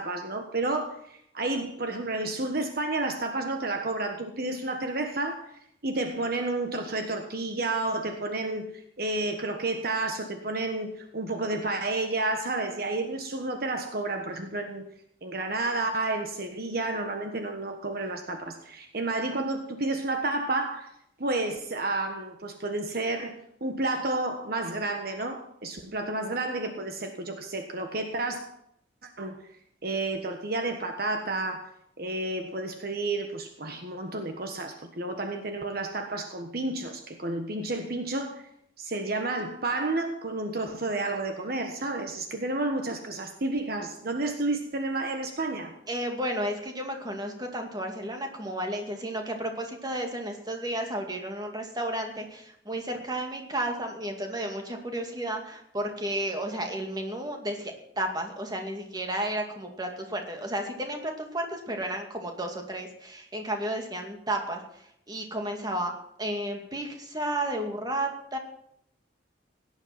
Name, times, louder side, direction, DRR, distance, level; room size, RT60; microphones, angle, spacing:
voice 1, 0.0-5.4 5.8-8.7 9.0-14.8 15.2-20.9 21.2-28.4 29.0-29.4 29.8-31.6 32.0-38.5 38.8-45.7, right 2 dB, 50° right, 5 dB, 1.4 m, -31 dB
voice 2, 45.9-64.6 65.1-65.9 66.2-68.4, right 1 dB, 20° right, 3 dB, 2.3 m, -32 dB
17.5 x 10.5 x 5.9 m, 0.74 s
head